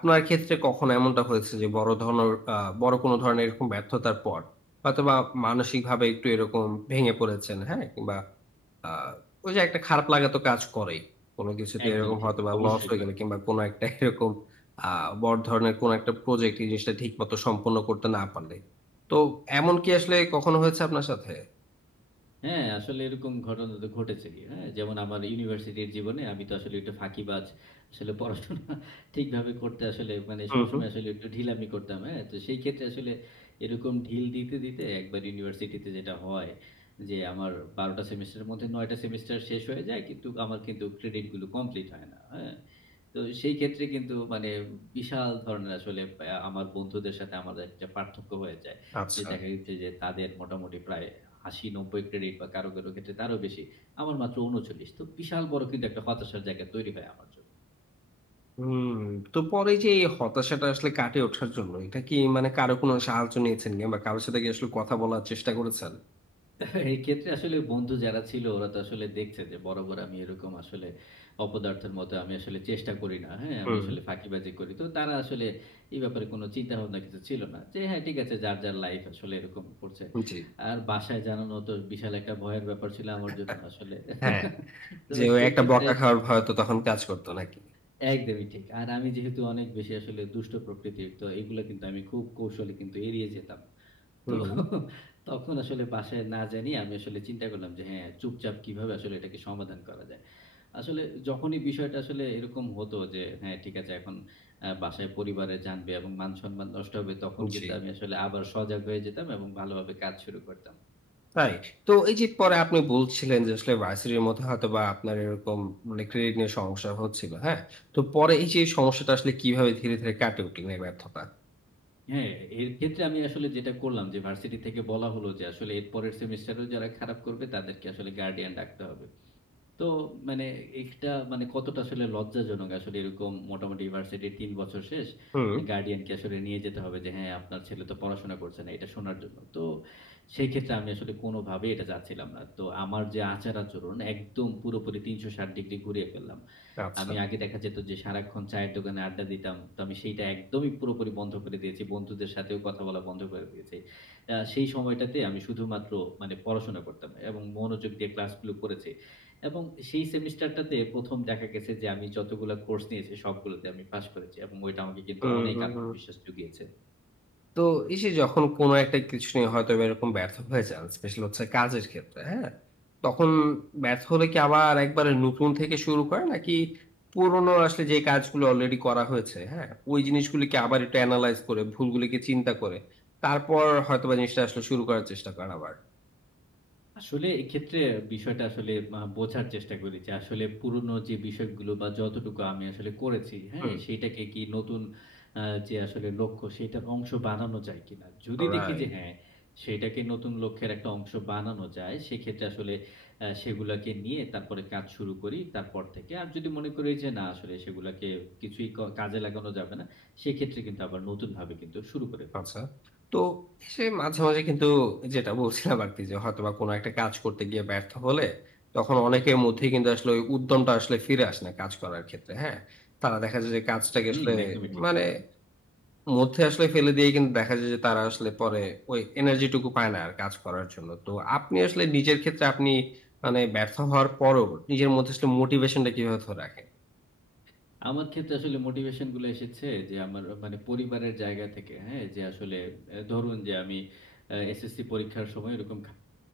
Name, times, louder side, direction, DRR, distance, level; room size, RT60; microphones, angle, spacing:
voice 1, 0.0-4.4 4.8-8.2 8.8-11.0 11.4-14.4 14.8-18.6 19.1-21.4 30.5-30.8 48.9-49.4 58.6-66.0 73.7-74.0 80.1-80.5 84.2-84.4 85.1-87.5 94.3-94.6 107.4-107.8 111.3-121.3 135.3-135.6 146.8-147.2 165.2-165.9 167.6-172.5 173.0-176.7 177.1-182.8 183.2-185.8 193.6-193.8 198.4-198.8 212.3-212.7 213.1-213.3 213.6-218.3 218.7-222.6 223.0-225.2 226.1-232.8 233.2-236.5, equal, 5° left, 9 dB, 0.7 m, -26 dB
voice 2, 11.8-13.1 22.4-42.6 43.1-47.7 47.9-51.1 51.4-57.3 66.6-84.3 85.1-85.9 88.0-93.9 94.3-110.8 122.1-129.1 129.8-166.7 187.0-212.4 224.1-224.7 237.8-245.9, equal, 60° left, 4 dB, 2.4 m, -34 dB
13.5 x 6.7 x 5.3 m, 0.42 s
head